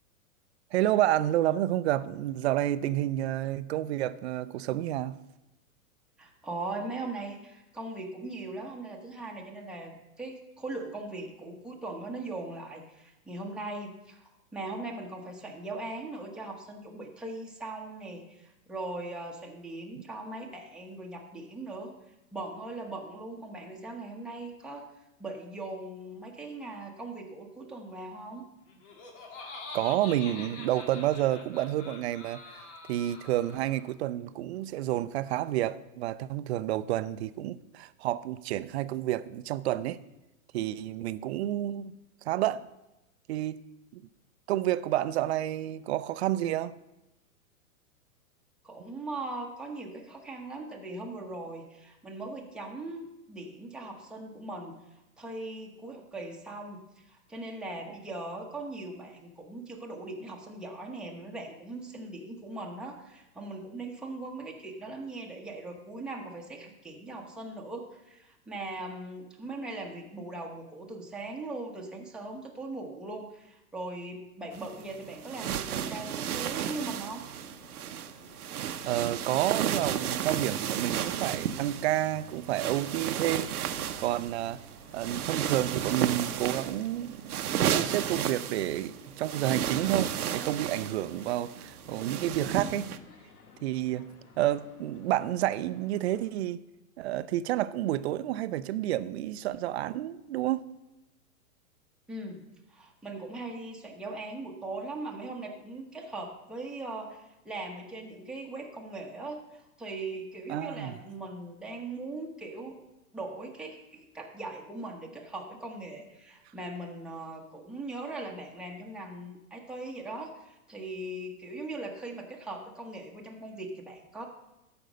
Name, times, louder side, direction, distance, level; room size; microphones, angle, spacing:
voice 1, 0.7-5.2 29.7-32.6 32.9-40.0 40.5-41.9 42.2-42.7 43.3-43.6 43.9-44.0 44.5-46.7 78.9-84.6 84.9-92.9 93.6-94.0 94.4-96.6 97.0-100.6 110.5-110.9, right 13 dB, 50° right, 0.5 m, -30 dB
voice 2, 6.2-21.9 22.3-24.9 25.2-28.4 48.6-54.8 55.2-77.2 102.1-102.4 102.7-112.8 113.1-124.3, right 2 dB, ahead, 1.0 m, -40 dB
Laughter, 28.7-33.9, left 3 dB, 55° left, 2.2 m, -45 dB
sound 1, 74.5-93.0, right 9 dB, 90° right, 0.8 m, -33 dB
sound 2, 77.3-96.3, left 4 dB, 90° left, 1.3 m, -56 dB
13.5 x 5.3 x 5.1 m
hypercardioid pair, 135°, 43 cm